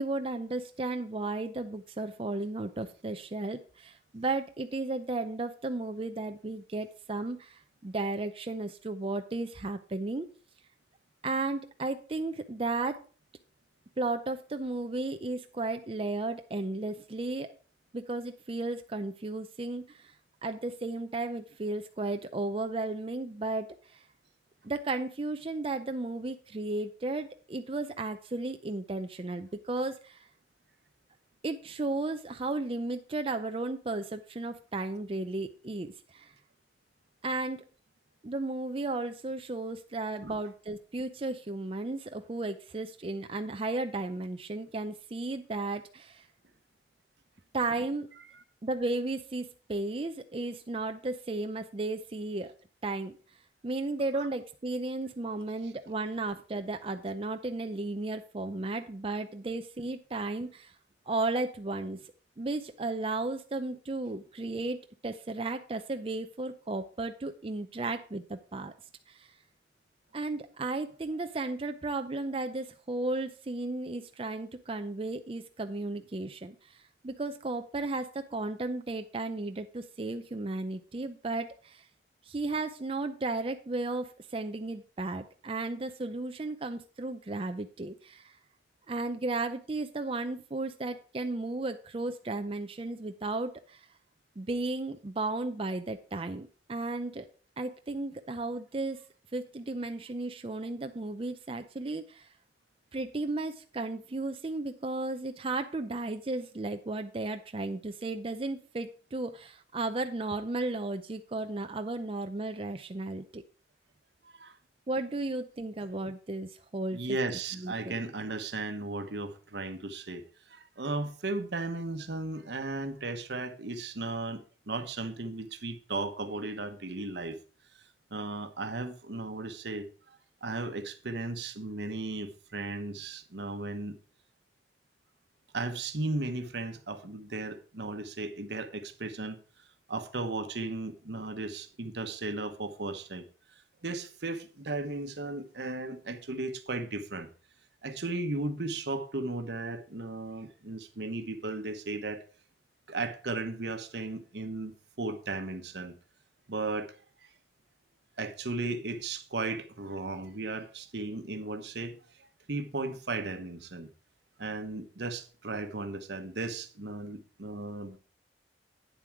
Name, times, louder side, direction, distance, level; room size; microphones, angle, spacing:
voice 1, 0.0-10.3 11.2-13.0 14.0-17.5 17.9-20.1 20.4-24.0 24.6-30.3 31.4-36.3 37.2-37.6 38.2-46.3 47.5-48.1 48.6-52.5 52.8-53.2 53.6-60.7 61.1-68.7 69.1-69.3 70.1-81.8 82.2-88.4 88.9-93.9 94.4-97.3 97.6-99.0 99.3-102.3 102.9-113.4 114.9-117.0 117.5-118.0, right 2 dB, 30° right, 0.5 m, -34 dB
voice 2, 48.1-48.4 54.1-54.3 55.6-55.7 114.4-114.5 116.9-127.4 128.1-129.9 130.4-134.0 135.5-139.4 139.9-143.2 143.5-147.3 147.8-152.2 152.9-154.7 155.0-155.9 156.5-157.0 158.2-163.9 164.4-168.0, right 2 dB, 75° right, 1.0 m, -36 dB
9.2 x 7.4 x 4.6 m
head